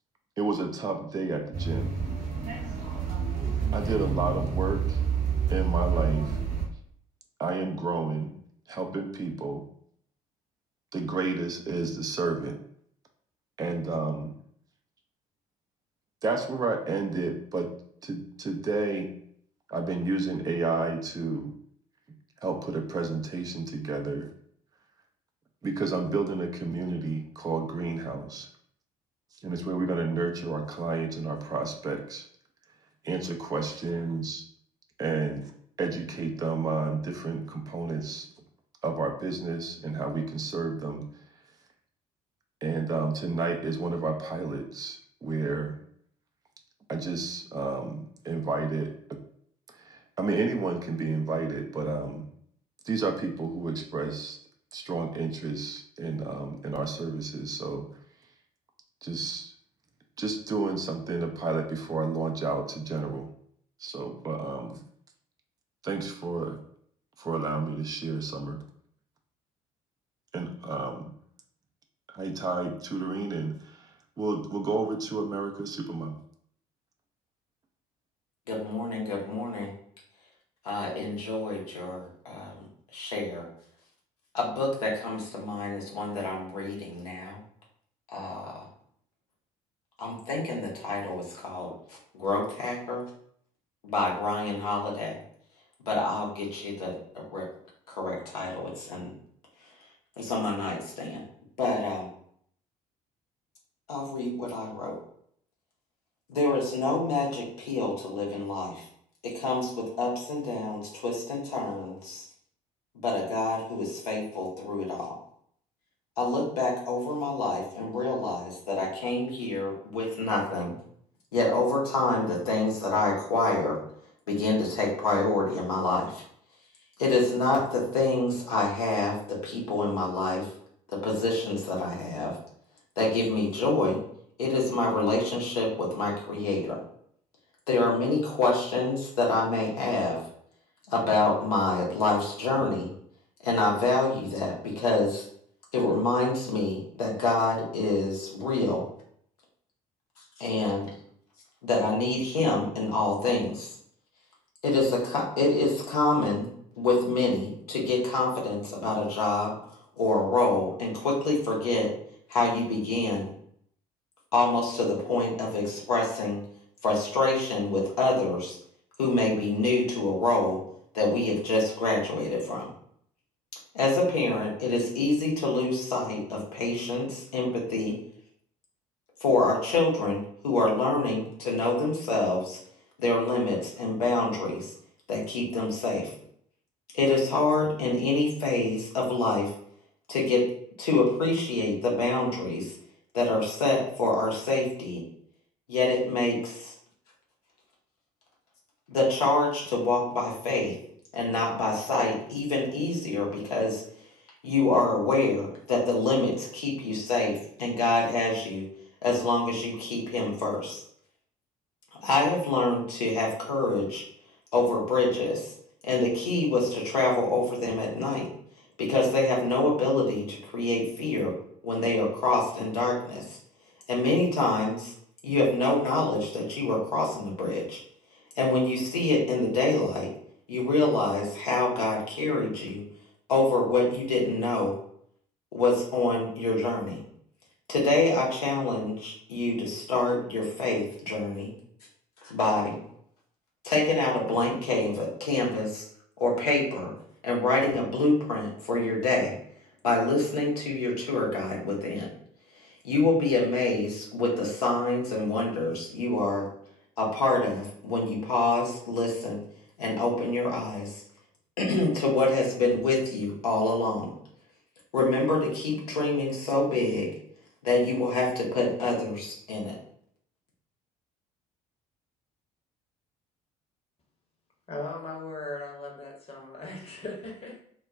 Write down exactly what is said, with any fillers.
It was a tough day at the gym. I did a lot of work in my life. I am growing, helping people. The greatest is the servant. And um, that's where I ended. But to, today, I've been using A I to help put a presentation together because I'm building a community called Greenhouse. And it's where we're going to nurture our clients and our prospects, answer questions, and educate them on different components of our business and how we can serve them. And um, tonight is one of our pilots where I just um, invited, I mean, anyone can be invited, but um, these are people who express strong interest in um, in our services. So just just doing something, a pilot, before I launch out to general. So, but um, thanks for for allowing me to share, Summer. And um, High Tide Tutoring, and we'll we'll go over to America's Supermom. Good morning, good morning. I enjoyed your um, share. A book that comes to mind is one that I'm reading now. Uh, I'm thinking the title is called Growth Hacker by Ryan Holiday, but I'll get you the re- correct title. It's in it's on my nightstand. But um, I'll read what I wrote. There is no magic pill to live in life. It comes with ups and downs, twists and turns, but a God who is faithful through it all. I look back over my life and realize that I came here with nothing, yet over time the things that I acquire begin to take priority in my life. It is not the things I have, the people in my life, the positions that I have that give me joy. It is my relationship with my Creator. There are many questions that I may have about my life's journey, and I value that because it reminds me that God is real and that I need Him in all things. It is a it is common with many to get confidence about a job or a role and quickly forget how you began, almost to the point of expressing frustration with others who may be new to a role that we have just graduated from. As a parent, it is easy to lose sight of patience, empathy for our children who are learning to know themselves, their limits and boundaries that keep them safe. It is hard in any phase of life to get to appreciate the boundaries that are set for our safety, yet it makes the charge to walk by faith and not by sight even easier because you are aware that the limits keep you safe and God has you as long as you keep Him first. I have learned to have courage over bridges, and the key was to travel over them at night because they have no ability to create fear when they are crossed in darkness. And many times you have no knowledge that you are crossing the bridge. And when you see it in the daylight, you realize how God carried you over what you didn't know was on your journey. Today, I challenge you to start your faith journey by taking out a blank canvas or paper and writing a blueprint for your day by listening to your tour guide within. You will be amazed with the signs and wonders you are a part of when you pause, listen, and open your eyes to what has been with you all along. Remember to keep dreaming so big that you will have to put others in it. Oh my word, I love that so much.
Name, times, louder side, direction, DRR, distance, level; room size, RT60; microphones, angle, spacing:
voice 1, 0.4-1.9 3.7-5.0 5.5-6.4 7.4-8.4 8.7-9.6 10.9-12.6 13.6-14.3 16.2-17.7 18.0-19.1 19.7-21.5 22.4-24.3 25.6-28.5 29.4-32.3 33.0-34.4 35.0-35.5 35.8-38.3 38.8-41.1 42.6-45.8 46.9-49.2 49.7-52.3 52.8-54.4 54.7-57.9 59.0-59.5 60.2-63.3 63.8-64.8 65.8-66.6 67.2-68.6 70.3-71.1 72.1-73.9 74.2-76.2, right 3 dB, 20° right, 4 dB, 0.4 m, -31 dB
sound 1, 1.5-6.7, right 6 dB, 45° right, 1.0 m, -28 dB
voice 2, 78.5-79.7 80.6-82.5 82.9-83.4 84.3-87.4 88.1-88.6 90.0-91.7 92.1-93.0 93.8-95.2 95.9-97.4 97.9-99.1 100.2-101.2 101.6-102.1 103.9-104.9 106.3-108.8 109.2-112.2 113.0-115.1 116.2-120.8 121.3-123.8 124.3-126.2 127.0-129.2 129.4-130.5 131.0-132.3 133.0-134.0 134.4-136.8 137.7-140.2 140.9-142.9 143.4-145.2 145.7-148.8 150.4-150.9 151.6-153.7 154.6-156.5 156.8-159.5 160.0-161.9 162.3-163.3 164.3-166.4 166.8-168.6 169.0-170.6 170.9-172.7 173.7-177.9 179.2-182.6 183.0-184.7 185.1-186.1 186.9-189.5 190.1-190.4 190.8-192.7 193.1-195.0 195.7-196.7 198.9-200.7 201.1-203.8 204.4-208.6 209.0-210.8 212.0-214.0 214.5-215.5 215.8-218.3 218.8-221.3 221.6-223.4 223.9-224.9 225.2-227.8 228.4-230.1 230.5-232.8 233.3-234.7 235.5-237.0 237.7-241.5 242.2-242.8 243.6-245.8 246.2-246.9 247.2-249.3 249.8-252.1 252.8-256.4 257.0-259.4 259.8-261.0 261.6-264.1 264.9-267.1 267.6-269.8, left 2 dB, 85° left, -2 dB, 0.7 m, -26 dB
voice 3, 274.7-277.6, left 2 dB, 30° left, 0 dB, 0.9 m, -38 dB
2.2 x 2.2 x 3.6 m, 0.64 s
figure-of-eight pair, 50°, 19 cm